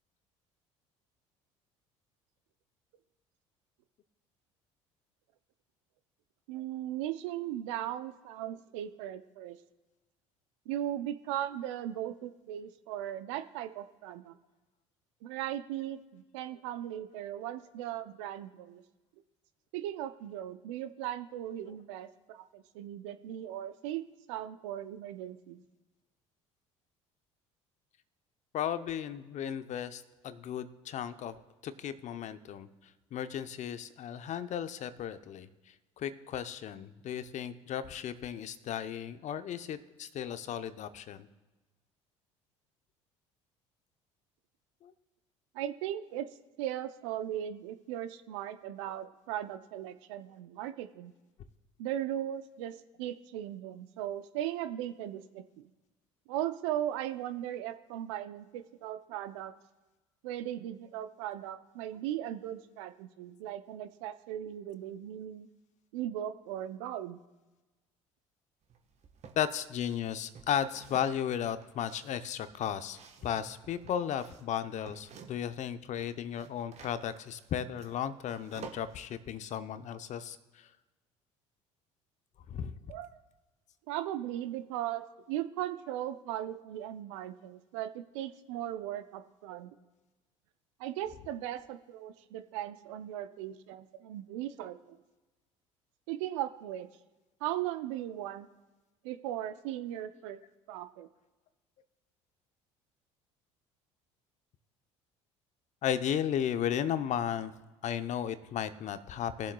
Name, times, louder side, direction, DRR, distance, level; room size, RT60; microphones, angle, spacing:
voice 1, 6.5-9.6 10.7-14.4 15.2-18.8 19.7-25.6 45.5-46.3 46.6-51.1 51.8-55.7 56.3-59.5 60.2-65.5 65.9-67.2 82.9-83.2 83.9-89.7 90.8-95.0 96.1-96.9 97.4-98.5 99.0-100.4 100.7-101.1, right 12 dB, 75° right, 12 dB, 0.6 m, -38 dB
voice 2, 28.5-32.7 33.1-41.3 44.8-44.9 69.4-80.7 82.5-82.7 105.8-107.5 107.8-109.5, left 9 dB, 50° left, 12 dB, 0.7 m, -35 dB
sound 1, 68.7-69.4 69.8-75.6 75.9-79.1, right 6 dB, 45° right, 1.1 m, -52 dB
19.5 x 7.4 x 2.3 m, 1.2 s
hypercardioid pair, 65°, 16 cm